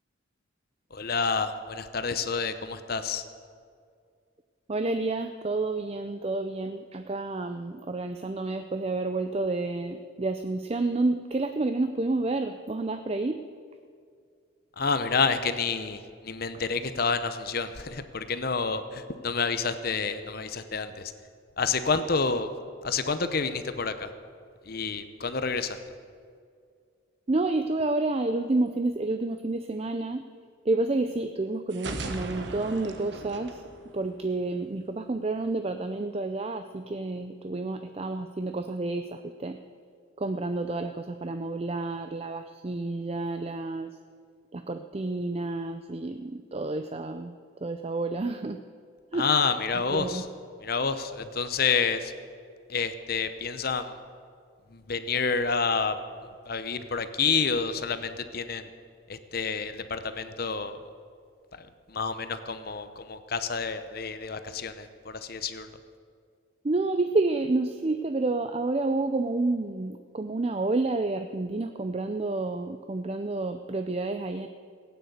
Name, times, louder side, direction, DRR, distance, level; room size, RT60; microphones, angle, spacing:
voice 1, 0.9-3.2 14.8-21.1 21.6-22.5 22.8-24.1 24.6-25.8 49.1-50.3 50.6-52.1 52.7-54.0 54.7-56.0 56.5-58.7 59.1-60.8 61.5-65.7, left 5 dB, 45° left, 10 dB, 0.8 m, -29 dB
voice 2, 4.7-13.4 27.3-30.2 30.7-33.6 33.9-39.6 40.2-44.0 44.5-47.3 47.6-48.6 49.1-49.3 49.9-50.3 66.6-74.5, right 2 dB, 30° right, 8 dB, 0.4 m, -29 dB
sound 1, 31.7-34.6, right 2 dB, 55° right, 1.2 m, -38 dB
17.0 x 9.3 x 8.0 m, 2.2 s
head